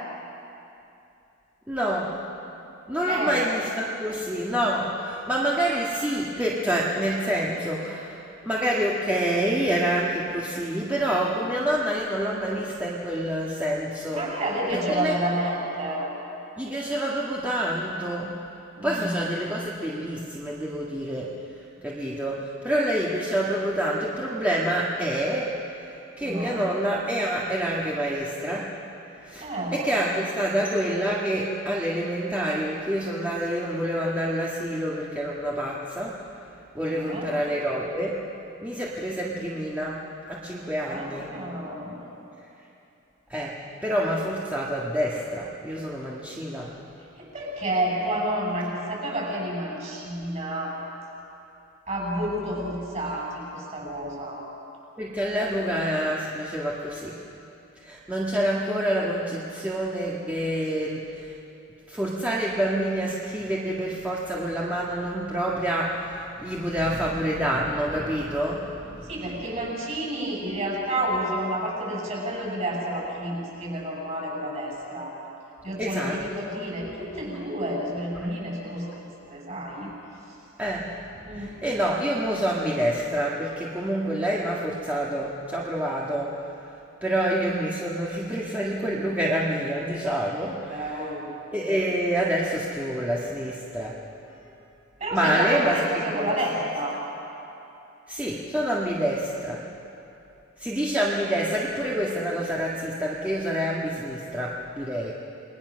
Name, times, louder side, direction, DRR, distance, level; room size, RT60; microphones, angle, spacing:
voice 1, 1.7-2.2 2.9-14.3 14.7-15.2 16.6-18.4 18.8-21.4 21.8-25.8 26.2-28.7 29.2-29.5 29.7-36.2 36.7-38.2 38.6-40.0 40.3-41.3 43.3-46.7 55.0-57.2 57.8-61.4 61.9-69.1 75.8-76.2 76.4-76.6 78.1-78.3 80.6-80.9 81.3-86.4 87.0-91.1 91.5-94.0 94.4-94.5 95.1-96.4 98.1-99.7 100.6-105.1, right 1 dB, 5° right, -5 dB, 1.8 m, -27 dB
voice 2, 3.1-3.4 14.1-16.1 18.8-19.1 26.2-26.7 29.4-29.8 36.8-37.3 40.9-42.0 47.2-50.7 51.9-54.4 55.5-55.6 69.0-75.1 75.6-79.9 81.2-81.5 90.7-91.3 95.0-97.0, right 1 dB, 35° right, -3 dB, 7.5 m, -30 dB
29.0 x 21.0 x 6.4 m, 2.8 s
head